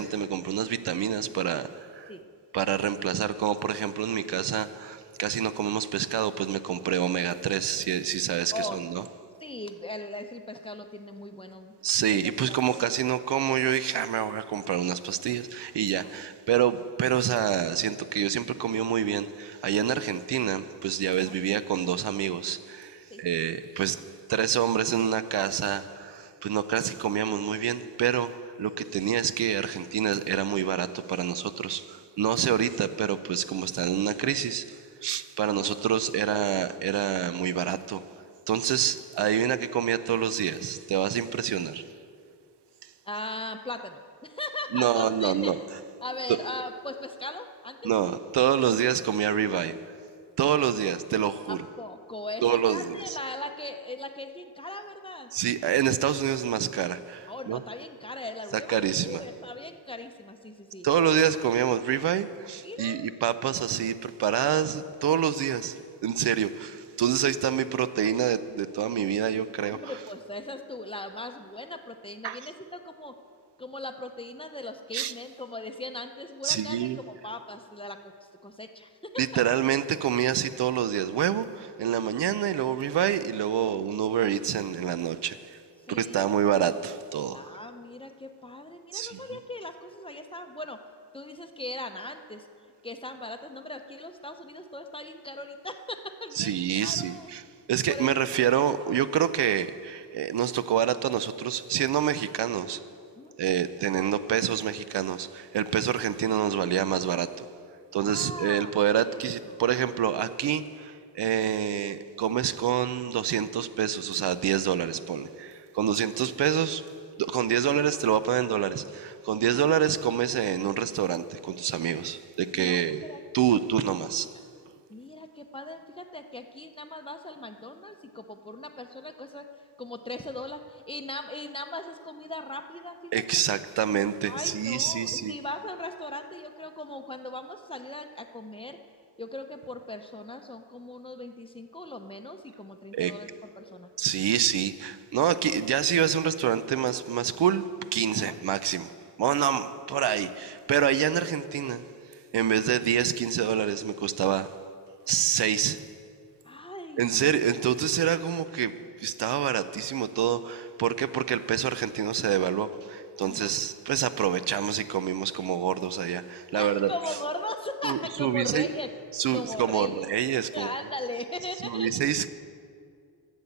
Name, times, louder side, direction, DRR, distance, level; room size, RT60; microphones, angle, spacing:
voice 1, 0.0-2.1 2.5-9.0 11.8-24.0 24.3-28.3 28.6-38.0 38.5-41.9 44.7-45.6 46.3-46.4 47.8-49.8 50.4-51.6 52.4-53.2 55.3-57.6 58.5-59.2 60.8-69.8 72.2-72.4 74.9-75.1 76.4-77.0 79.2-85.6 85.9-87.4 88.9-89.2 96.4-97.4 97.7-102.8 103.4-107.5 107.9-116.8 117.2-123.0 123.3-124.3 133.1-135.3 142.9-143.1 144.0-147.6 147.9-148.9 149.2-151.8 152.3-154.5 155.1-155.8 157.0-166.9 167.8-168.7 169.1-170.7 171.6-172.3, right 9 dB, 70° right, 14 dB, 0.5 m, -27 dB
voice 2, 9.4-11.8 12.1-12.9 16.0-16.1 21.2-21.4 23.1-23.2 23.8-23.9 32.2-32.3 35.5-35.7 43.0-45.5 46.0-47.9 51.5-55.3 57.3-60.9 62.6-63.1 69.6-73.1 73.6-78.1 78.4-79.4 85.9-86.3 87.3-90.8 91.1-92.5 92.8-97.3 97.9-98.2 98.8-99.0 103.2-103.3 108.0-109.1 109.5-109.9 119.4-119.6 122.5-123.2 123.5-123.6 124.9-129.4 129.8-133.4 134.3-138.8 139.2-143.3 143.6-143.9 148.2-148.4 149.3-149.6 149.9-150.3 156.4-157.3 163.2-163.5 166.5-168.9 169.3-170.0 170.5-171.9, left 1 dB, 15° left, 6 dB, 0.7 m, -38 dB
12.5 x 7.1 x 8.0 m, 2.3 s
wide cardioid pair, 120°, 43 cm